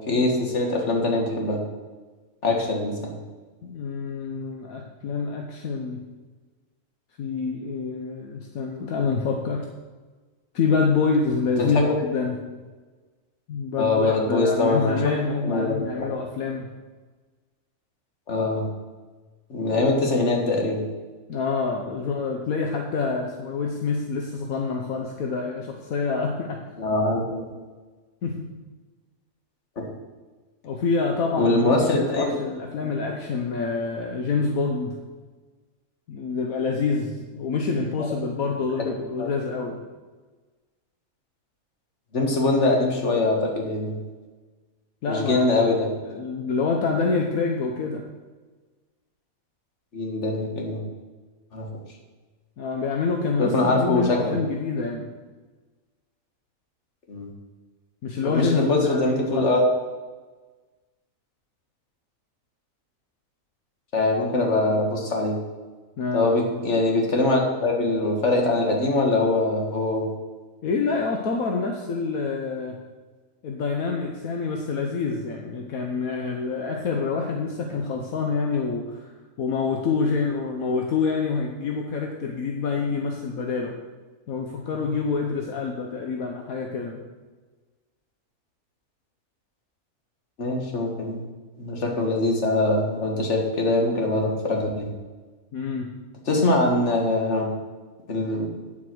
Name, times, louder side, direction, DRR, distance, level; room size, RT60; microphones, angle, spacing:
voice 1, 0.1-1.6 2.4-3.2 11.6-11.9 13.8-15.0 15.4-16.0 18.3-18.6 19.5-20.8 26.8-27.5 29.8-29.9 31.4-32.4 32.8-32.9 38.0-38.1 39.2-39.3 42.1-44.0 45.1-45.8 49.9-50.8 51.5-51.7 53.4-54.4 57.1-57.3 58.2-59.7 63.9-65.4 66.1-70.1 90.4-91.2 91.6-94.9 96.3-97.5 98.1-98.5, left 2 dB, 55° left, 1 dB, 2.0 m, -23 dB
voice 2, 3.6-6.0 7.2-9.6 10.5-12.4 13.5-16.7 21.3-26.6 28.2-28.5 30.6-35.0 36.1-39.8 45.0-48.0 52.6-55.1 58.0-59.5 66.0-66.3 70.6-72.8 73.4-79.1 79.4-83.8 84.3-87.0 95.5-95.9, left 4 dB, 75° left, 2 dB, 1.3 m, -27 dB
8.8 x 7.4 x 6.2 m, 1.3 s
omnidirectional pair, 1.5 m